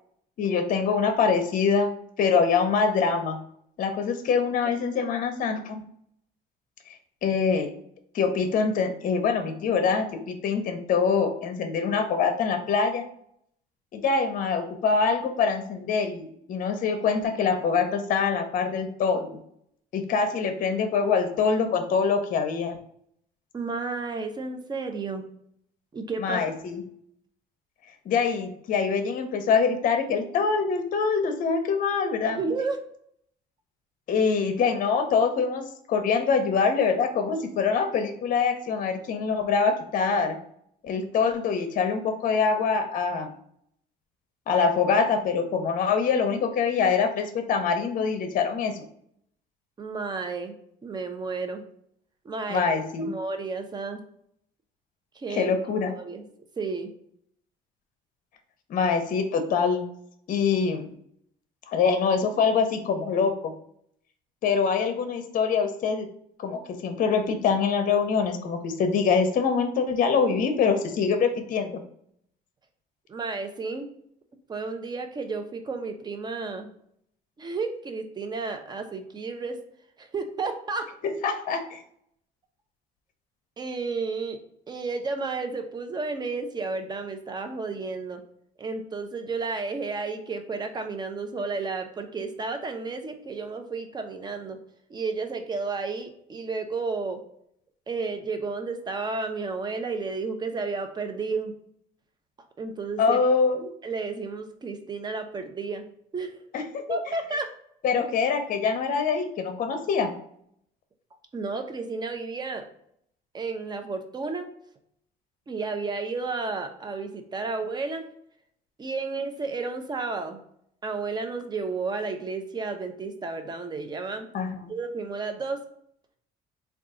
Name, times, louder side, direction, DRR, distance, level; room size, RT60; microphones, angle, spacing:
voice 1, 0.4-3.4 3.8-5.8 6.9-7.0 7.2-7.7 8.1-13.0 13.9-19.3 19.9-22.8 26.2-26.8 28.1-32.4 34.1-40.4 40.8-43.3 44.5-48.8 52.5-53.1 55.3-55.9 58.7-59.8 60.3-60.9 61.7-63.5 64.4-66.1 66.4-71.8 81.0-81.8 103.0-103.7 106.5-107.0 107.8-110.1 124.3-124.6, left 5 dB, 50° left, 7 dB, 0.6 m, -24 dB
voice 2, 23.5-25.3 25.9-26.6 32.4-32.8 49.8-50.5 50.8-51.6 52.2-52.6 53.0-54.0 55.1-55.5 55.8-56.2 56.6-56.9 73.1-73.9 74.5-76.7 77.4-79.6 80.0-80.9 83.6-84.4 84.7-88.2 88.6-94.6 94.9-97.2 97.9-101.5 102.6-103.2 103.8-105.9 106.1-106.4 106.9-107.5 111.3-112.6 113.3-114.5 115.5-118.0 118.8-120.4 120.8-124.3 124.7-125.6, right 4 dB, 25° right, 6 dB, 0.6 m, -32 dB
3.8 x 2.4 x 3.6 m, 0.68 s
cardioid pair, 110°, 17 cm